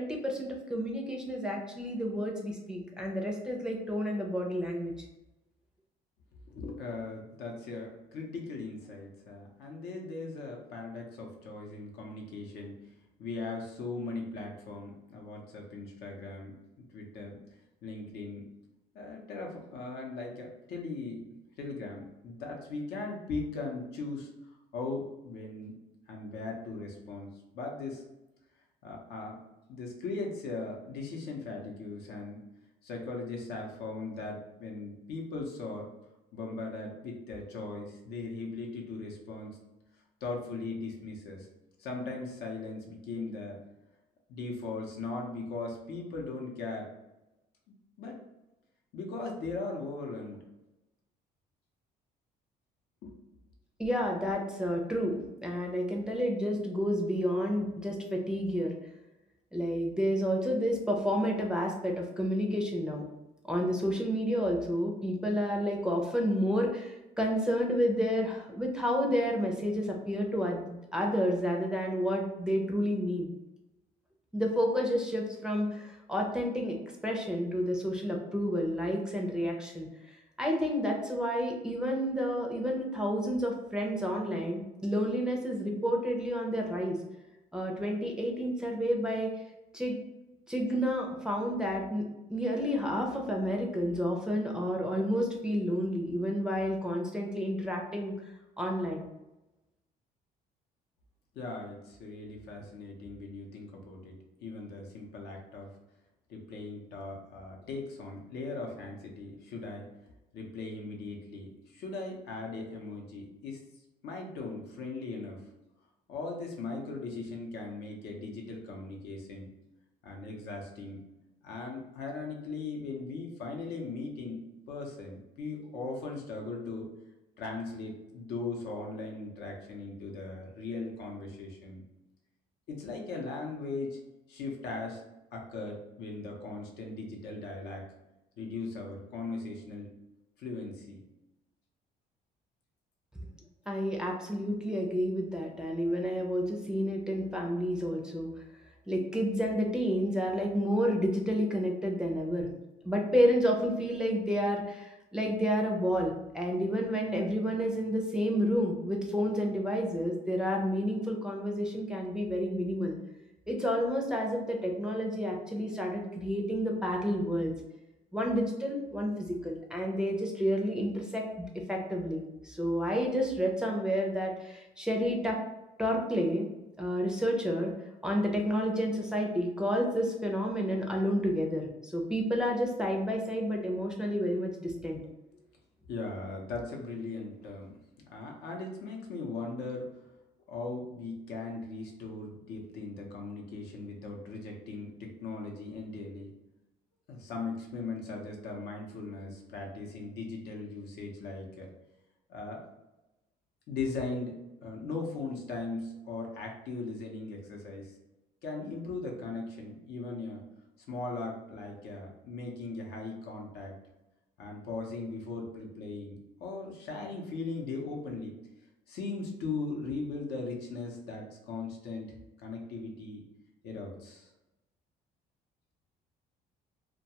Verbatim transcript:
twenty percent of communication is actually the words we speak, and the rest is like tone and the body language. Uh, that's a critical insights, uh, and there there's a paradox of choice in communication. We have so many platform, uh, WhatsApp, Instagram, Twitter, LinkedIn, uh, Terra, uh, and like uh, tele Telegram. That we can pick and choose how, when, and where to respond. But this uh, uh, this creates uh, decision fatigues, and psychologists have found that when people are bombarded with their choice, their ability to respond thoughtfully dismisses. Sometimes silence became the defaults, not because people don't care, but because they are overwhelmed. Yeah, that's uh, true. And I can tell it just goes beyond just fatigue here. Like, there's also this performative aspect of communication now. On the social media, also, people are like often more concerned with their with how their messages appear to oth- others rather than what they truly mean. The focus just shifts from authentic expression to the social approval, likes, and reaction. I think that's why even the even with thousands of friends online, loneliness is reportedly on the rise. A twenty eighteen survey by Chig, Chigna found that n- nearly half of Americans often or almost feel lonely even while constantly interacting online. Yeah, it's really fascinating when you think about it. Even the simple act of replaying ta- uh, takes on layer of anxiety. Should I replay immediately? Should I add a emoji? Is my tone friendly enough? All this micro decision can make a digital communication and exhausting. And ironically, when we finally meet in person, we often struggle to translate those online interaction into the real conversation. It's like a language shift has occurred when the constant digital dialogue reduce our conversational fluency. I absolutely agree with that, and even I have also seen it in families also. Like kids and the teens are like more digitally connected than ever, but parents often feel like they are like they are a wall. And even when everyone is in the same room with phones and devices, there are meaningful conversation can be very minimal. It's almost as if the technology actually started creating the parallel worlds, one digital, one physical, and they just rarely intersect effectively. So I just read somewhere that Sherry Tuck- Torkley, a researcher on the technology and society, calls this phenomenon alone together. So people are just side by side but emotionally very much distant. Yeah, that's a brilliant term. Uh, and it makes me wonder how we can restore depth in the communication without rejecting technology entirely. Uh, Some experiments suggest the mindfulness practice in digital usage, like uh, designed uh, no phones times or active listening exercise, can improve the connection. Even a small act like uh, making a high contact and pausing before pl- playing or sharing feeling day openly seems to rebuild the richness that's constant connectivity erodes.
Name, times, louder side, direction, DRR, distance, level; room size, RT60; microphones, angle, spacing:
voice 1, 0.0-5.1 53.8-58.7 59.5-63.0 63.5-73.3 74.3-76.8 77.0-87.0 87.5-89.3 89.7-90.0 90.5-92.0 92.3-98.1 98.6-99.1 143.7-148.3 148.9-152.5 152.8-163.0 163.5-167.5 168.1-175.4 175.8-176.4 176.8-177.7 178.0-185.0, equal, 5° right, 0 dB, 0.4 m, -30 dB
voice 2, 6.5-12.8 13.2-16.5 16.9-17.4 17.8-18.5 18.9-24.3 24.7-25.7 26.1-28.0 28.8-29.4 29.7-32.4 32.8-35.9 36.3-39.6 40.2-41.5 41.8-43.6 44.3-46.9 47.7-48.2 48.9-50.4 53.0-53.1 101.3-105.7 106.3-109.9 110.3-113.6 114.0-115.4 116.1-119.5 120.0-121.0 121.4-126.9 127.4-131.8 132.7-134.0 134.3-135.0 135.3-137.8 138.4-139.9 140.4-141.0 185.9-187.8 188.1-189.9 190.5-196.3 197.1-201.7 202.3-202.6 203.7-204.3 204.6-207.9 208.4-210.4 210.9-213.7 214.4-218.4 218.9-222.1 222.4-223.2 223.6-224.3, left 3 dB, 75° left, 0 dB, 0.6 m, -39 dB
2.3 x 2.2 x 2.8 m, 0.97 s
cardioid pair, 110°, 17 cm